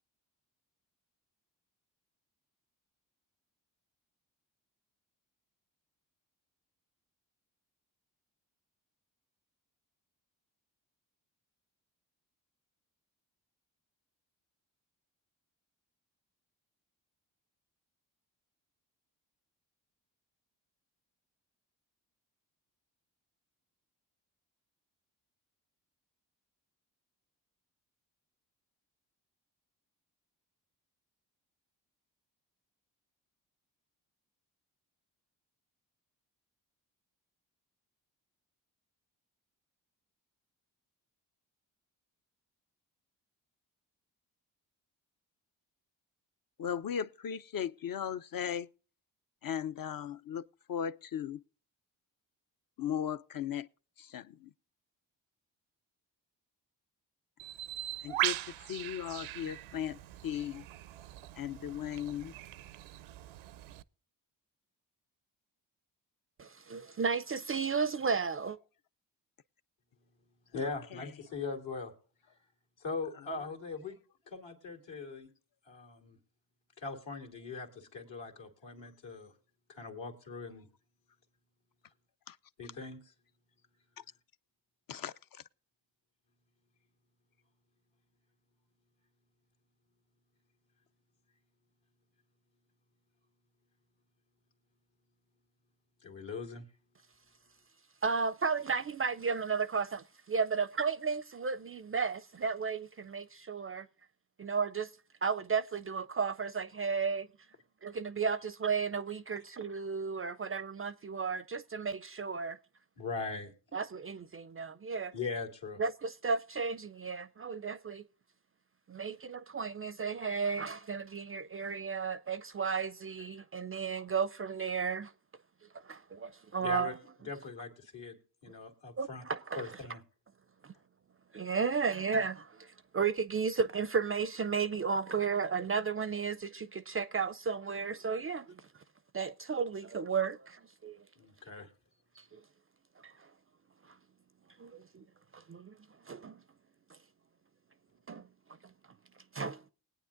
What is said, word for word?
Well, we appreciate you, Jose, and uh, look forward to more connection. And good to see you all here, Fancy and Dwayne. Nice to see you as well. Yeah, okay. Nice to see you as well. So, uh, Jose, if we come out there to um, California, do you have to schedule like an appointment to kind of walk through and see things? Did we lose him? Uh, probably not. He might be on another call. Something. Yeah, but appointments would be best. That way you can make sure, you know, or just, I would definitely do a call first, like, hey, looking to be out this way in a week or two or whatever month you are, just to make sure. Right. That's with anything, though. Yeah. Yeah, true. That's the stuff changing. Yeah, I would definitely make an appointment, say, hey, I'm going to be in your area, X, Y, Z, and then go from there. Yeah, I would definitely like to see it, you know, up front first time. Yeah, yeah. Or he could give you some information maybe on where another one is that you could check out somewhere. So, yeah, that totally could work. Okay.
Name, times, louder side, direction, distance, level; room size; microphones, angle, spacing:
voice 1, 46.6-48.7 49.4-50.4 50.7-51.4 52.8-53.7 54.0-54.5 58.0-60.6 61.4-62.3 70.9-71.0 82.3-82.4 84.0-84.1 84.9-85.4, left 9 dB, 50° left, 0.6 m, -37 dB
Bird, 57.4-63.8, right 15 dB, 80° right, 0.5 m, -40 dB
voice 2, 66.4-68.6 98.0-103.9 104.4-104.9 105.2-107.3 107.8-112.6 113.7-115.1 115.8-118.0 118.9-125.1 125.8-126.9 129.0-129.6 130.6-130.7 131.3-138.6 139.1-141.0 142.2-142.4 143.0-143.3 144.6-145.0 145.3-145.8 146.1-146.4 148.1-148.2 149.3-149.6, right 5 dB, 30° right, 0.4 m, -34 dB
voice 3, 70.5-71.9 72.8-74.0 74.3-75.3 75.7-76.2 76.8-79.3 79.7-80.6 82.6-83.0 96.0-96.6 113.0-113.5 115.1-115.8 126.6-127.0 127.2-128.2 128.4-129.2 129.5-130.0 141.2-141.7, left 4 dB, 70° left, 2.3 m, -40 dB
20.0 x 8.9 x 2.5 m
supercardioid pair, 45°, 47 cm